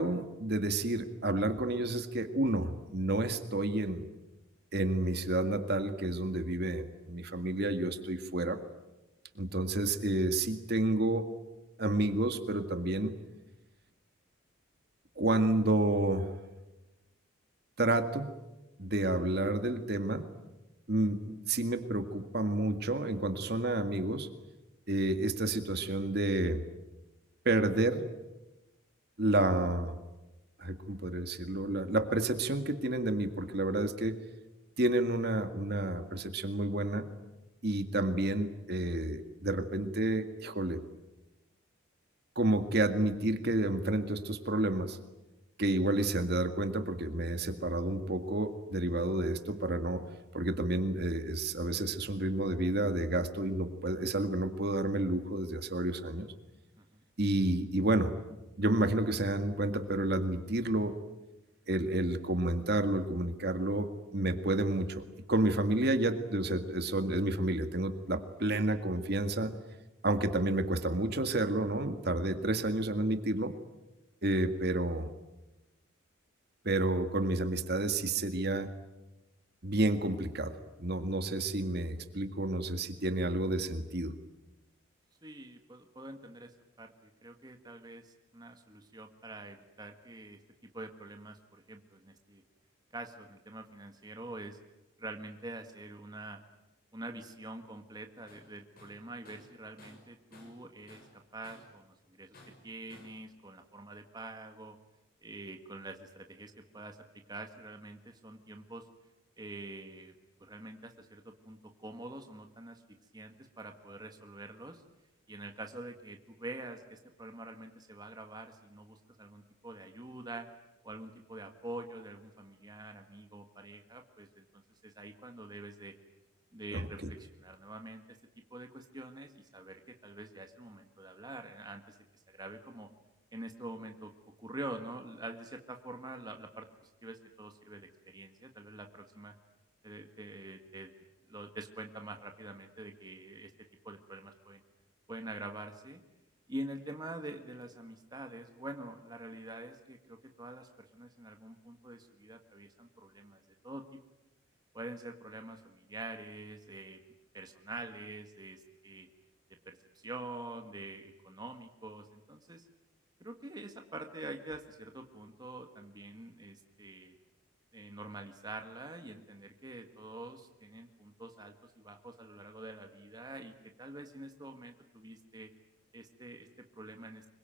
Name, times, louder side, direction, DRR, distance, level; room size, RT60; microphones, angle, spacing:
voice 1, 0.0-4.1 4.7-8.6 9.4-11.3 11.8-13.1 15.2-16.3 17.8-18.3 18.8-20.2 20.9-24.3 24.9-26.6 27.5-28.0 29.2-30.0 30.6-34.2 34.8-37.1 37.6-40.8 42.4-45.0 45.6-50.0 50.3-56.3 57.2-58.1 58.6-61.0 61.7-69.5 70.0-73.6 74.2-75.1 76.6-78.7 79.6-84.1 126.7-127.1, right 1 dB, 50° right, 8 dB, 1.9 m, -30 dB
voice 2, 85.2-92.4 92.9-94.6 95.0-96.4 96.9-104.8 105.2-107.0 107.3-108.9 109.4-110.1 110.4-112.8 113.1-114.8 115.3-120.5 120.8-125.9 126.5-128.2 128.5-132.0 132.3-132.9 133.3-134.1 134.4-139.3 139.8-140.9 141.3-143.5 143.8-144.6 145.1-146.0 146.5-153.8 154.7-157.0 157.3-159.1 159.6-162.7 163.2-167.1 167.7-175.5 175.9-176.5 176.7-177.2, right 2 dB, 20° right, 5 dB, 1.7 m, -46 dB
Tools, 98.3-98.5 98.8-100.6 100.9-101.8 102.3-103.2, left 2 dB, 45° left, 6.6 m, -56 dB
25.5 x 23.0 x 9.1 m, 1.0 s
head